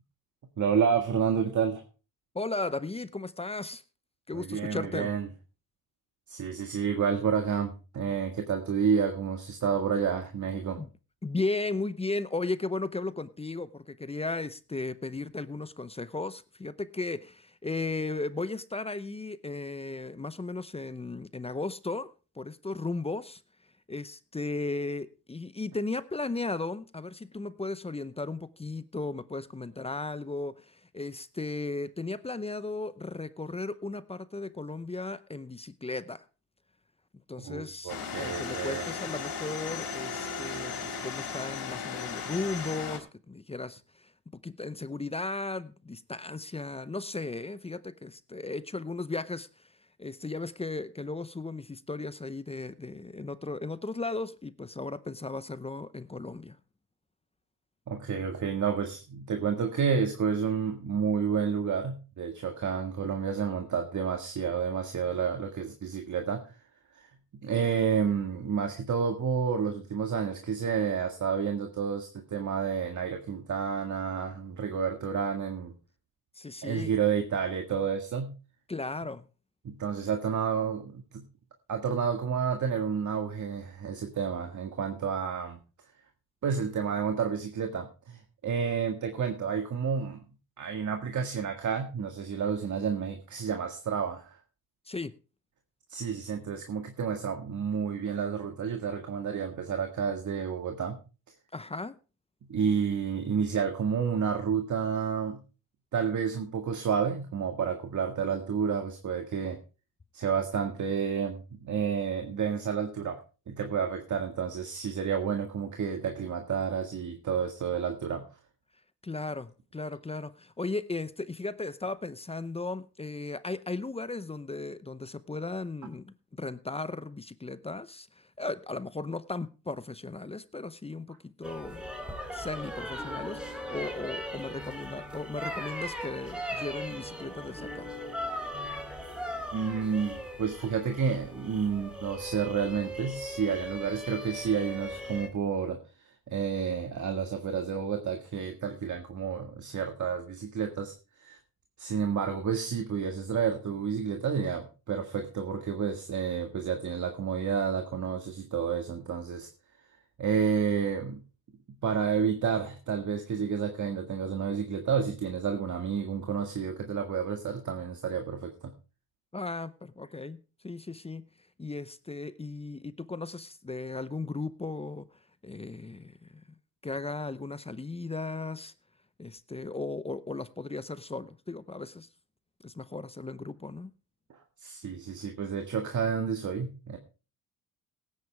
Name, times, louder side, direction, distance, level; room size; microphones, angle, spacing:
voice 1, 0.6-1.8 4.3-5.3 6.3-10.8 37.4-38.9 57.9-66.4 67.0-67.1 67.4-75.7 76.6-78.4 79.6-81.2 81.7-85.6 86.4-90.2 90.6-94.3 95.9-101.0 102.5-105.4 105.9-109.6 110.1-113.2 113.5-118.2 139.5-145.8 146.3-151.4 151.8-159.5 160.2-161.2 161.8-168.7 184.6-187.0, right 7 dB, 50° right, 1.8 m, -30 dB
voice 2, 2.3-3.8 4.3-5.1 10.8-10.9 11.2-22.1 22.4-23.4 23.9-36.3 37.3-49.7 50.0-56.6 76.4-76.9 78.7-79.3 94.9-95.2 101.5-102.0 119.0-131.8 132.3-137.9 169.3-171.3 171.6-175.1 175.4-176.4 176.8-178.7 179.2-182.1 182.6-183.9, left 3 dB, 15° left, 0.7 m, -36 dB
sound 1, 37.9-43.0, left 5 dB, 75° left, 3.4 m, -36 dB
sound 2, 131.4-145.3, equal, 5° right, 2.7 m, -39 dB
17.5 x 9.7 x 3.3 m
cardioid pair, 85°, 37 cm